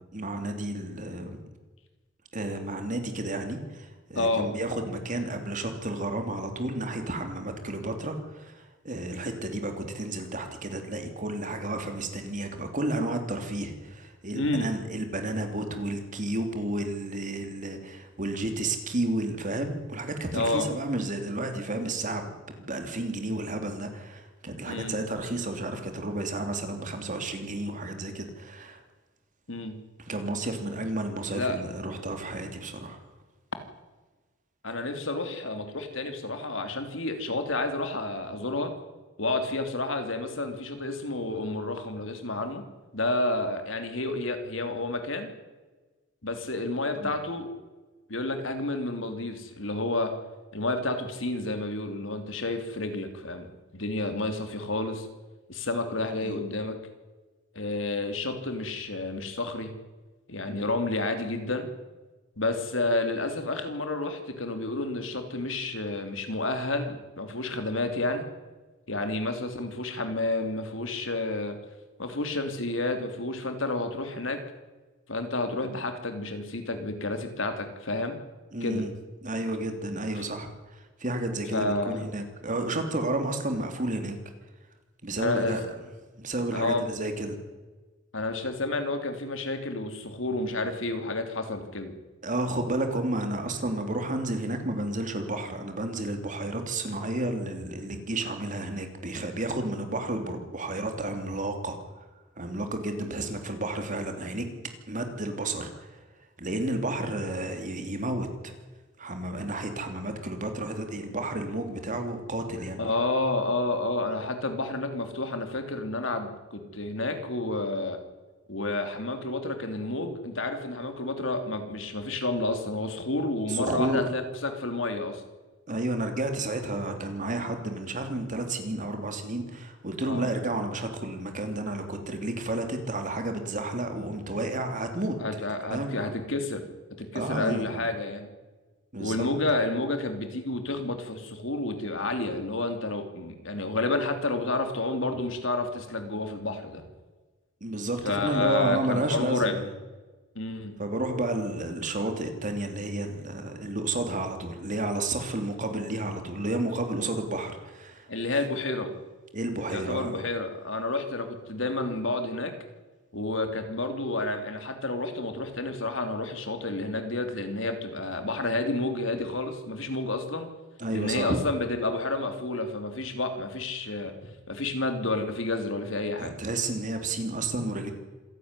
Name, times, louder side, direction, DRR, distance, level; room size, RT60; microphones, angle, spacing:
voice 1, 0.1-1.4 2.3-28.8 30.1-33.0 47.0-47.1 56.2-56.4 78.5-78.9 79.2-84.2 85.0-85.7 86.2-87.4 92.2-101.8 102.4-104.4 104.9-105.7 106.4-108.5 109.0-112.8 123.5-124.1 125.7-135.2 135.6-136.1 137.1-137.8 138.9-139.3 147.6-149.7 150.8-158.1 159.3-160.2 170.8-171.4 176.2-177.9, right 2 dB, 40° right, 6 dB, 3.2 m, -31 dB
voice 2, 4.1-4.5 14.3-14.7 20.3-20.7 24.7-25.0 29.5-29.8 31.3-31.6 34.6-38.7 39.2-42.6 42.9-45.3 46.2-47.5 48.1-50.1 50.5-53.5 53.7-55.1 55.5-56.8 57.5-59.7 60.3-61.7 62.4-68.3 68.9-71.6 72.0-74.4 75.1-78.2 78.6-78.9 81.5-82.1 85.2-85.6 86.5-86.9 88.1-92.0 112.8-118.0 118.5-125.2 130.0-130.3 135.2-136.6 137.0-138.3 139.0-146.8 148.0-149.6 150.3-150.8 158.1-158.9 159.7-162.5 163.1-170.5 170.9-174.1 174.5-176.3, left 2 dB, 75° left, 7 dB, 3.1 m, -30 dB
26.5 x 11.5 x 9.8 m, 1.2 s
head